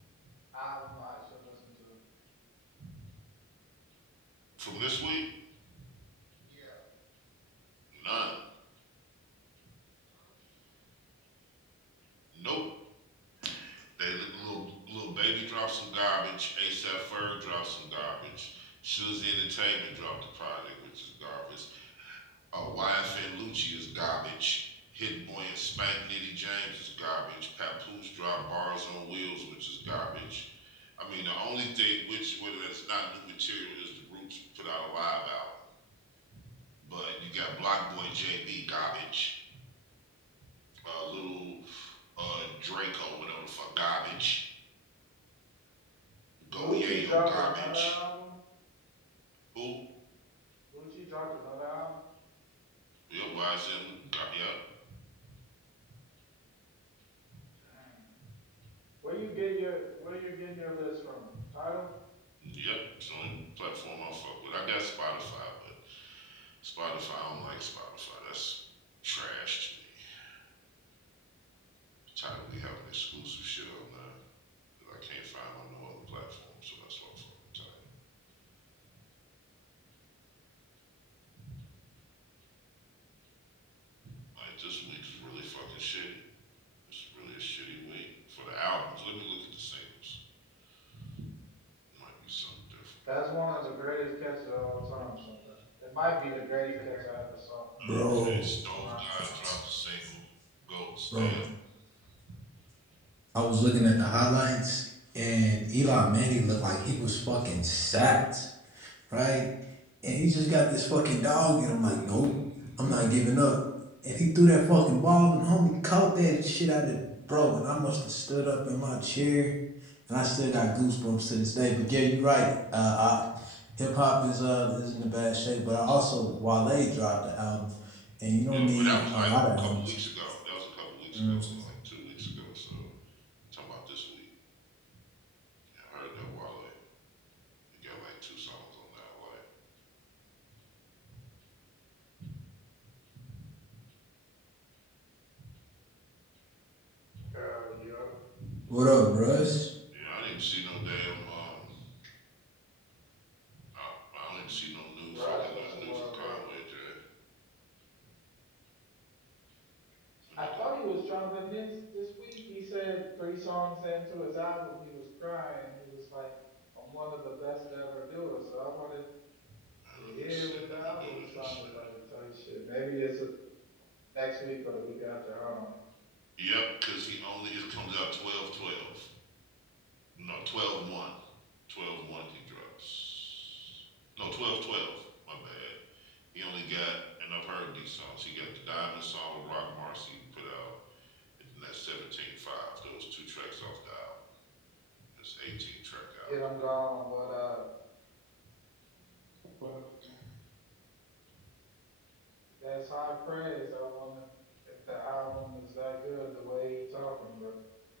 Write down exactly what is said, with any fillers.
From this week? Yeah. None. Nope. They little little baby dropped some garbage. ASAP Ferg dropped some garbage. Shuzzy Entertainment dropped the project, which is garbage. Uh, Y F N Lucci is garbage. Hit Boy and Spank Nitty James is garbage. Papoose dropped Bars on Wheels, which is garbage. I mean, the only thing which whether that's not new material is the Roots put out a live album. But you got Block Boy J B garbage. Uh, little uh, Draco, whatever the fuck, garbage. Go Yayo garbage. Who? Lucci dropped another album? Yeah, Y S N, yeah. Where you get your where you getting your list from? Tidal? Yep, it's the only platform I fuck with. I got Spotify, but Spotify, I don't like Spotify. That's trash to me. Tidal be having exclusive shit on there that I can't find on no other platform, so that's why I fuck with Tidal. Like this week is really fucking shitty. It's really a shitty week for the albums. Let me look at the singles. Might be something different. That's one of the greatest cats of all time. Something. It might be the greatest cats I ever saw. Bro. Stove God dropped a single. Go stand. I was looking at the highlights, and Eli Manning looked like he was fucking sacked, right? And he just got this fucking dog, and I'm like, nope, I'm not giving up. And he threw that fucking ball, and homie caught that shit out of bro, and I must have stood up in my chair, and I still got goosebumps to this day. But yeah, you're right. Uh, hip hop is uh is in a bad shape, but I also Wale dropped the album, and you know what I mean. That was like a couple albums. weeks ago. That was a couple weeks mm-hmm. ago. So like two weeks ago. So talking about this week. Yeah, I heard that Wale. He got like two songs on that like. Uh, yeah. What up, Russ? Yeah, I didn't see no damn. Um, I, I didn't see no news. Right. I didn't news from Conway today. I thought he was dropping this this week. He said three songs into his album, he was crying. He was like, "I'm one of the best to ever do it." So I wanted to hear what the album sounded like. Tell you shit. Maybe it's a, next week or the week after. I don't know. Yep, because he only, it comes out twelve twelve. No, twelve one. twelve one he drops. No, twelve twelve. My bad. He only got, and I've heard these songs, he got the Diamond song with Rock Marcy put out, and that's seventeen five. Those two tracks off the album. That's eighteen track album. Yeah, I'm gone. What, uh, what, that's high praise. I want to. The album is that good the way he talking, bro.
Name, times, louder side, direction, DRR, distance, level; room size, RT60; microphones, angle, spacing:
voice 1, 0.5-1.9 46.5-48.2 50.7-52.0 57.6-58.0 59.0-61.9 93.0-95.5 95.8-97.6 98.8-99.4 147.3-148.1 154.5-154.6 155.1-156.4 160.4-166.3 166.7-169.0 170.0-173.3 174.1-175.8 196.2-197.6 202.6-204.2 204.6-207.5, equal, 55° right, -9 dB, 1.0 m, -37 dB
voice 2, 4.6-5.3 6.5-6.8 7.9-8.4 10.2-10.3 12.3-12.6 13.4-22.3 22.5-35.5 36.3-36.4 36.8-39.6 40.8-44.4 46.4-48.0 49.5-49.8 53.1-54.6 62.4-68.6 69.0-70.4 72.2-74.1 74.8-77.2 77.5-77.7 84.0-86.2 86.9-90.2 90.7-91.2 91.9-92.9 93.5-93.6 94.8-95.3 96.6-97.0 97.8-100.3 100.6-101.5 102.3-102.4 112.0-112.1 112.6-112.7 125.7-126.0 128.5-132.9 133.5-134.3 135.7-136.7 137.8-139.4 142.2-142.3 143.4-143.5 147.1-147.3 148.4-148.6 149.9-151.9 153.7-157.0 160.3-160.7 169.8-171.9 176.4-179.1 180.2-181.3 181.7-183.8 184.2-190.7 191.0-191.1 191.4-194.1 195.2-196.3 199.6-199.8, right 3 dB, 80° right, 1 dB, 0.6 m, -38 dB
voice 3, 97.8-98.5 99.4-99.6 101.1-101.4 103.3-104.8 105.1-108.5 108.7-109.5 110.0-112.3 112.8-113.6 114.0-117.0 117.3-119.5 120.1-129.8 131.2-131.5 148.7-149.7, right 1 dB, 10° right, -3 dB, 0.4 m, -26 dB
3.2 x 2.0 x 3.7 m, 0.87 s
head